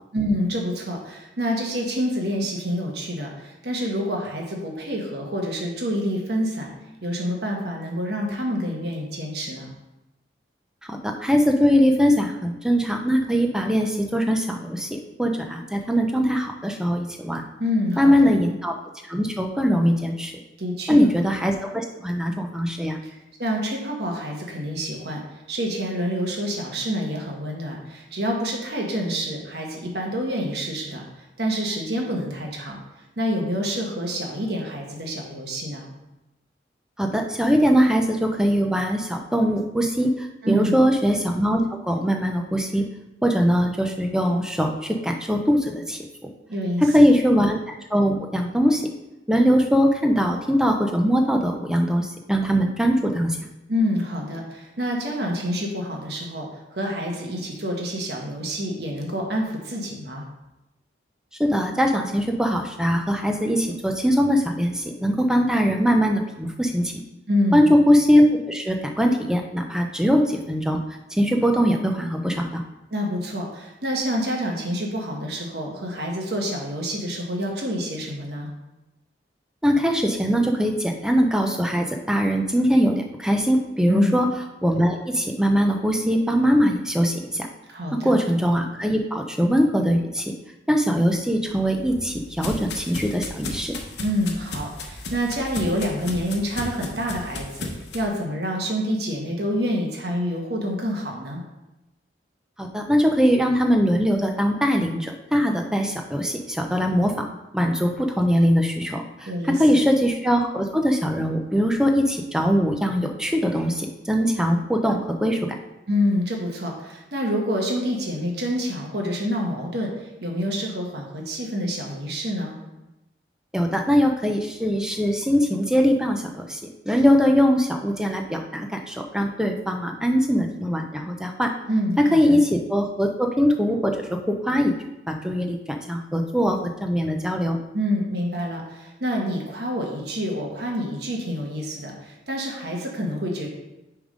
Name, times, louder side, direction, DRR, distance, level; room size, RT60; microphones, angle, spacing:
voice 1, 0.1-6.7 7.0-9.7 17.6-18.3 20.6-21.0 23.0-25.2 25.5-31.0 31.4-32.8 33.2-35.9 40.4-40.8 46.5-46.8 53.7-60.2 67.3-67.7 72.9-78.5 83.9-84.1 87.7-88.2 94.0-101.4 109.2-109.8 115.9-122.6 131.7-132.4 137.7-143.5, equal, 60° right, 0 dB, 1.3 m, -27 dB
voice 2, 10.9-17.4 18.0-18.7 19.0-20.3 20.9-23.0 37.0-42.8 43.2-46.3 46.8-48.8 49.3-53.4 61.4-67.0 67.5-70.8 71.1-72.6 79.6-84.3 84.6-87.5 88.0-90.3 90.7-93.7 102.6-107.2 107.5-115.6 123.5-126.6 126.9-131.5 132.0-134.7 135.1-137.6, equal, 5° right, 3 dB, 0.5 m, -21 dB
sound 1, 91.5-98.1, left 2 dB, 70° left, 0.9 m, -35 dB
6.9 x 3.6 x 5.1 m, 0.97 s
head